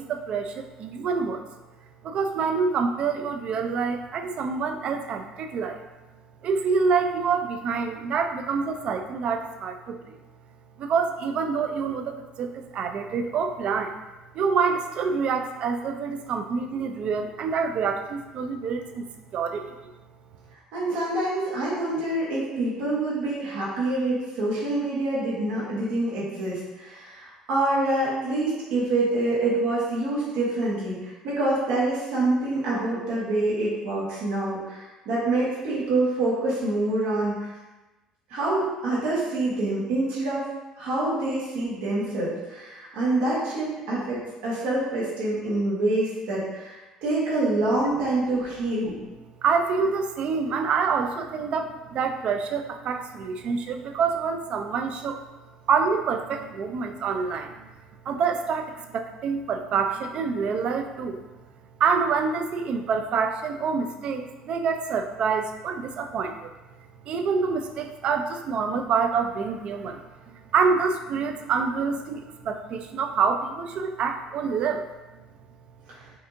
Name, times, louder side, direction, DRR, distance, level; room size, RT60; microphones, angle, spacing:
voice 1, 0.0-1.5 2.0-5.8 6.4-10.2 10.8-14.0 14.3-19.1 19.3-19.9 49.4-55.2 55.7-57.7 58.0-61.2 61.8-66.5 67.0-74.9, right 5 dB, 55° right, 5 dB, 0.4 m, -27 dB
voice 2, 20.7-37.5 38.3-40.4 40.8-49.0, right 2 dB, 80° right, -7 dB, 1.2 m, -26 dB
5.1 x 2.6 x 2.6 m, 1.1 s
supercardioid pair, 95°, 2 cm